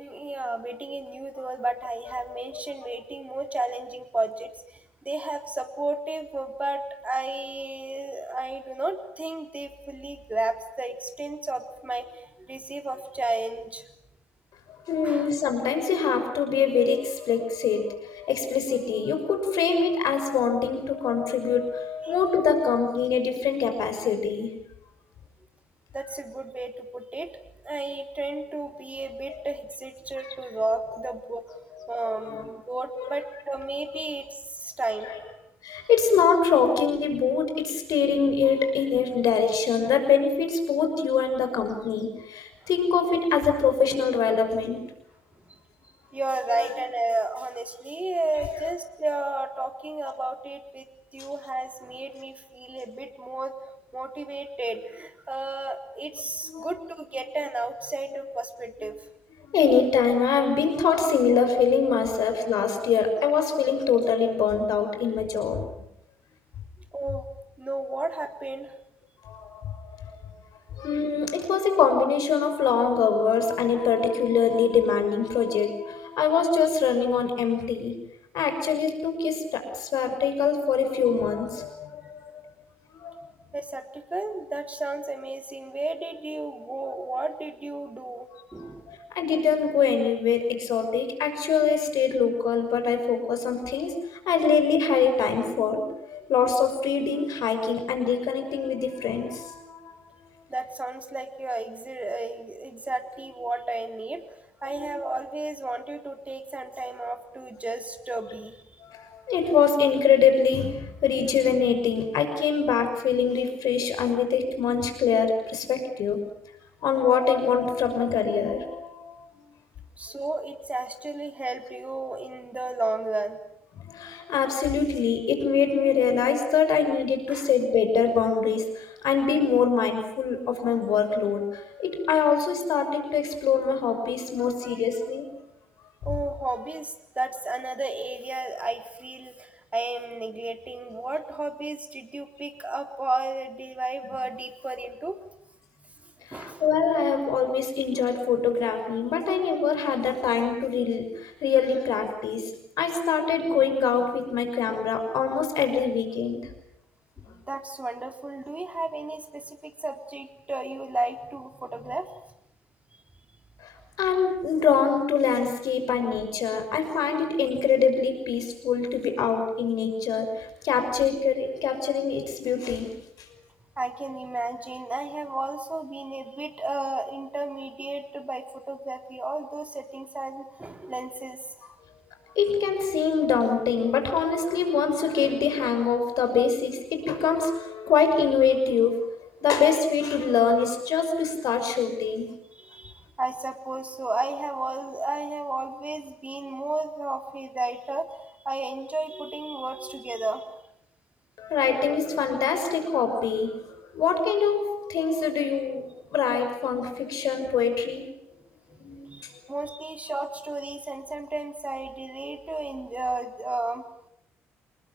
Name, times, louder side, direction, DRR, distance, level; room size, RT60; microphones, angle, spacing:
voice 1, 0.0-4.5 5.1-13.8 15.0-15.3 22.0-22.1 25.9-27.3 27.6-31.4 31.9-35.1 45.4-45.5 46.1-50.8 51.1-53.5 53.9-59.0 66.9-67.3 67.6-68.7 83.5-88.9 100.5-104.2 104.6-108.8 120.0-123.4 127.3-127.5 134.4-134.8 136.0-145.2 146.3-146.6 157.2-162.1 162.9-163.0 173.8-181.7 192.6-200.5 208.7-213.8, right 2 dB, 20° right, 6 dB, 3.9 m, -32 dB
voice 2, 2.3-2.6 14.9-24.5 30.9-31.0 32.2-32.4 32.9-33.1 33.9-34.0 35.0-35.2 35.6-44.8 46.6-46.7 48.4-48.7 50.0-50.1 56.5-56.8 59.4-65.6 69.2-70.2 70.8-77.9 78.3-82.2 83.0-83.1 88.9-99.9 104.8-104.9 108.8-116.2 116.8-119.2 123.9-135.3 146.3-152.5 152.8-156.4 163.6-172.9 182.4-189.0 189.4-192.3 201.4-203.6 203.9-205.8 206.1-208.1 208.8-209.1, left 6 dB, 60° left, 7 dB, 6.1 m, -24 dB
28.5 x 21.0 x 9.1 m, 0.81 s
figure-of-eight pair, 45°, 7 cm